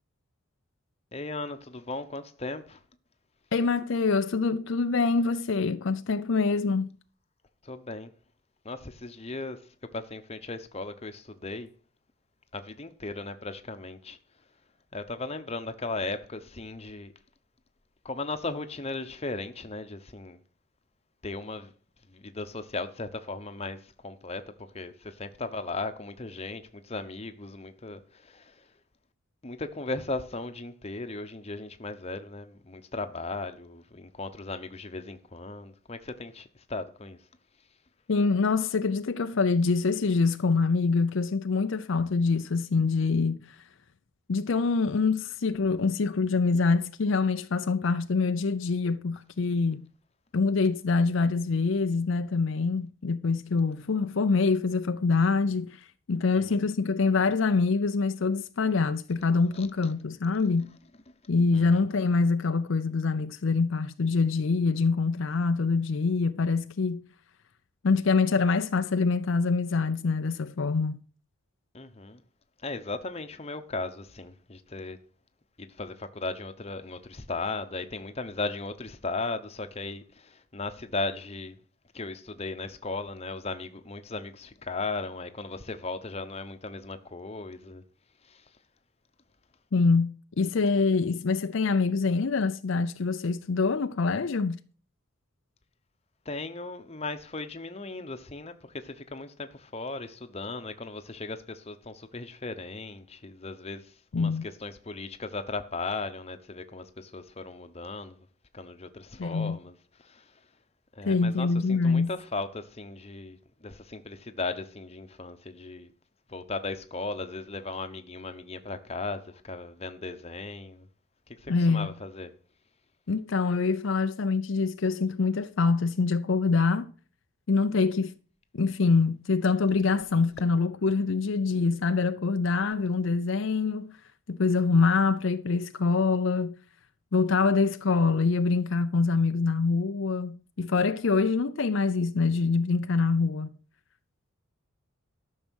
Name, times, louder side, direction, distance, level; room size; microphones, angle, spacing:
voice 1, 1.1-2.8 7.6-8.1 8.6-11.7 12.5-14.2 14.9-17.1 18.0-20.4 21.2-21.7 22.1-28.7 29.4-37.2 56.3-56.6 59.5-59.7 61.5-61.8 71.7-72.2 72.6-75.0 75.6-81.6 81.9-87.8 88.2-88.5 96.2-108.2 108.5-110.4 110.9-115.9 116.3-120.9 121.3-122.3, left 3 dB, 30° left, 0.9 m, -37 dB
voice 2, 3.5-6.9 38.1-43.6 44.3-49.8 50.3-60.7 61.3-67.0 67.8-71.0 89.7-94.6 104.1-104.5 109.2-109.6 111.0-112.1 121.5-121.9 123.1-126.9 127.5-128.1 128.5-134.0 134.3-136.6 137.1-143.5, left 4 dB, 60° left, 0.5 m, -25 dB
13.0 x 6.5 x 6.3 m
head